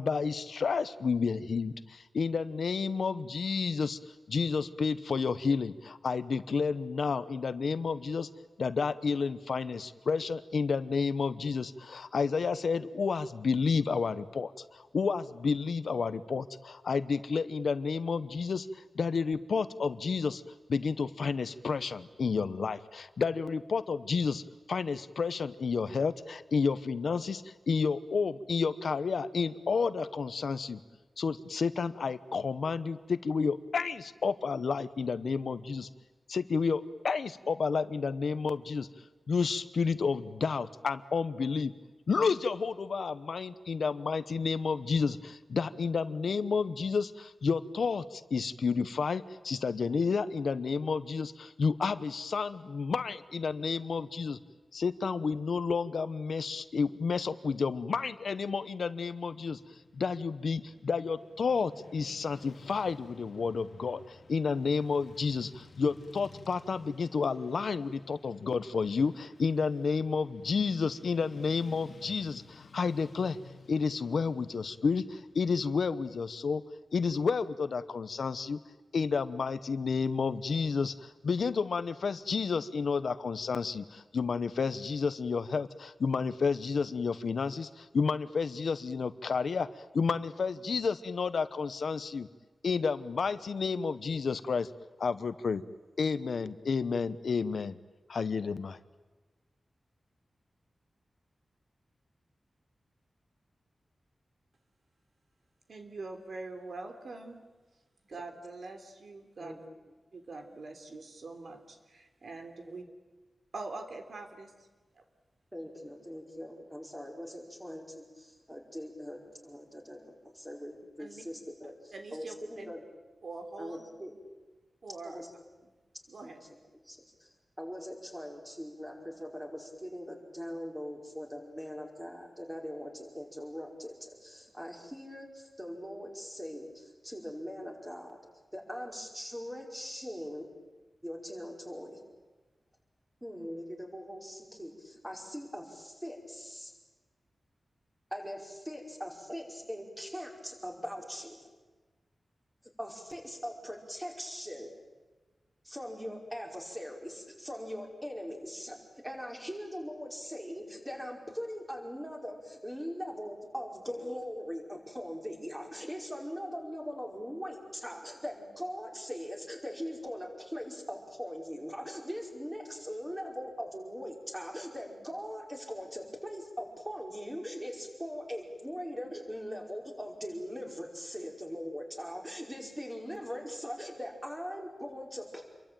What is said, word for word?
by his stripes we were healed. In the name of Jesus, Jesus paid for your healing. I declare now in the name of Jesus that that healing find expression in the name of Jesus. Isaiah said, who has believed our report? Who has believed our report? I declare in the name of Jesus that the report of Jesus begin to find expression in your life. That the report of Jesus find expression in your health, in your finances, in your home, in your career, in all that concerns you. So Satan, I command you, take away your hands off our life in the name of Jesus. Take away your hands off our life in the name of Jesus. You spirit of doubt and unbelief, lose your hold over our mind in the mighty name of Jesus. That in the name of Jesus, your thoughts is purified. Sister Genesia, in the name of Jesus, you have a sound mind in the name of Jesus. Satan will no longer mess, mess up with your mind anymore in the name of Jesus. That you be that your thought is sanctified with the word of God in the name of Jesus. Your thought pattern begins to align with the thought of God for you in the name of Jesus. In the name of Jesus, I declare it is well with your spirit, it is well with your soul, it is well with all that concerns you. In the mighty name of Jesus, begin to manifest Jesus in all that concerns you. You manifest Jesus in your health. You manifest Jesus in your finances. You manifest Jesus in your career. You manifest Jesus in all that concerns you. In the mighty name of Jesus Christ, I will pray. Amen, amen, amen. I yield the mic. And you are very welcome. God bless you. God, God bless you so much. And we, oh, okay, Prophetess. Thank you, thank you. I'm sorry, I wasn't trying to uh, dig, uh, uh, da, da, I'll say re- resist it, but Anisha, or hold, or go ahead. I wasn't trying to not prefer, but I was getting a download for the man of God, and I didn't want to interrupt it. I hear the Lord say to the man of God that I'm stretching your territory. I see a fence, and a fence, a fence encamped about you, a fence of protection from your adversaries, from your enemies. And I hear the Lord say that I'm putting another level of glory upon thee. It's another level of weight that God says that he's going to place upon you. This next level of weight that God is going to place upon you is for a greater level of deliverance, said the Lord. This deliverance that I'm going to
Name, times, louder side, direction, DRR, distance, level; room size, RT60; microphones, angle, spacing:
voice 1, 0.0-4.0 4.3-8.3 8.6-20.4 20.7-24.4 24.7-30.8 31.2-35.9 36.3-38.9 39.3-41.7 42.1-54.4 54.7-59.6 59.9-73.4 73.7-76.6 76.9-78.6 78.9-92.3 92.6-94.7 95.0-95.6 96.0-97.8 98.1-98.8, left 5 dB, 70° left, 13 dB, 0.9 m, -31 dB
Motorcycle / Traffic noise roadway noise, 59.6-76.2, left 3 dB, 50° left, 1.9 m, -55 dB
voice 2, 105.7-107.4 108.1-109.6 110.1-112.8 113.5-114.5 114.9-115.0 121.0-121.2 121.9-122.6 123.2-123.8 124.8-125.2 126.1-126.4, right 3 dB, 60° right, 6 dB, 3.3 m, -44 dB
voice 3, 115.5-122.8 123.6-124.1 125.0-125.3 126.2-126.3 126.8-127.3 127.6-138.2 138.5-140.5 141.0-142.0 143.2-146.7 148.1-151.4 152.8-154.7 155.6-158.8 159.0-185.4, equal, 5° right, 1 dB, 5.2 m, -41 dB
28.5 x 23.0 x 9.0 m, 1.2 s
wide cardioid pair, 155°, 0 cm